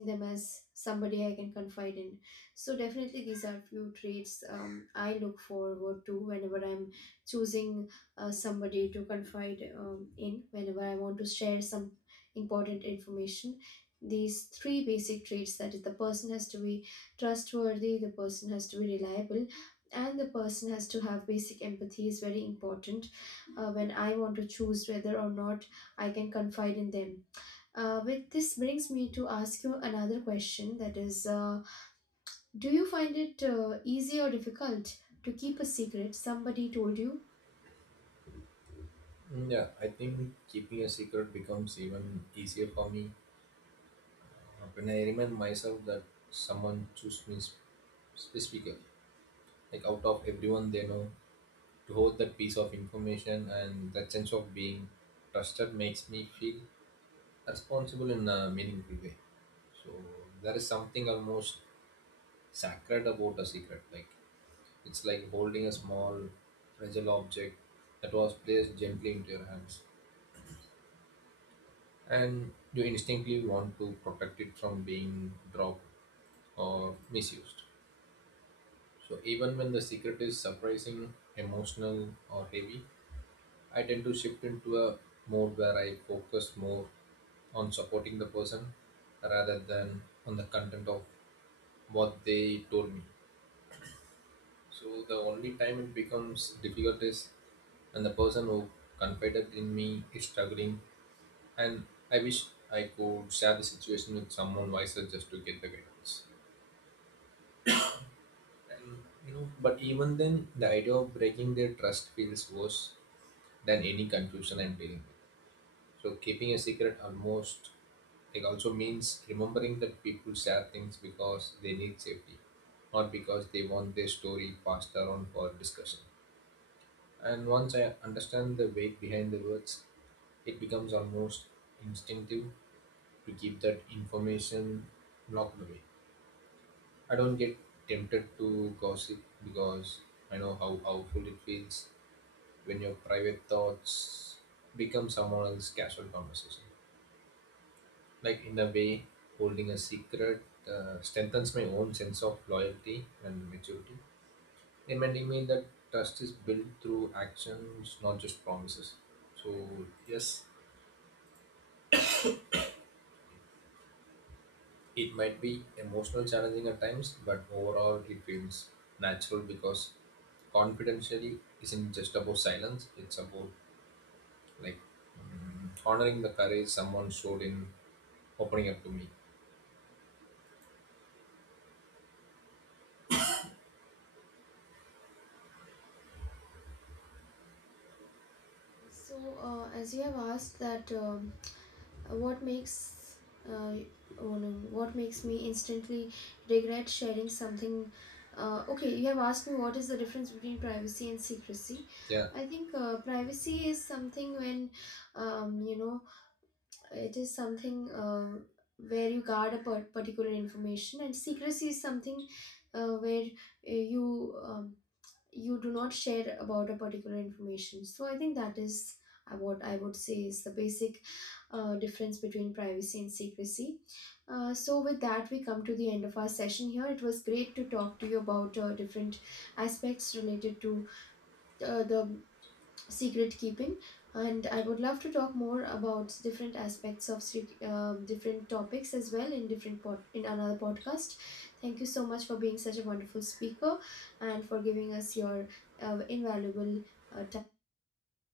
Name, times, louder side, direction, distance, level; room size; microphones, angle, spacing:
voice 1, 0.0-31.9 32.3-32.4 32.6-34.9 35.2-37.2 38.3-38.4 38.7-38.8 188.8-193.2 193.4-206.3 206.8-208.4 208.8-214.7 215.3-231.1 231.6-232.2 232.9-246.8 247.1-247.4, left 3 dB, 20° left, 0.6 m, -37 dB
voice 2, 39.2-43.1 44.3-46.0 46.3-47.6 48.1-48.9 49.7-51.1 51.9-54.9 55.2-56.6 57.1-59.2 59.7-61.7 62.5-64.2 64.8-66.3 66.8-70.7 71.2-71.3 71.6-71.7 72.0-75.9 76.3-77.6 78.9-85.0 85.3-88.7 89.0-91.2 91.7-93.1 93.5-115.5 116.0-117.7 118.3-122.4 122.8-126.0 127.0-129.8 130.4-131.4 131.8-132.6 133.2-144.4 144.7-147.0 147.6-154.1 154.4-189.4 191.7-191.8 193.2-193.5 202.1-202.3 232.6-233.0, right 4 dB, 55° right, 0.4 m, -36 dB
2.5 x 2.2 x 2.2 m
head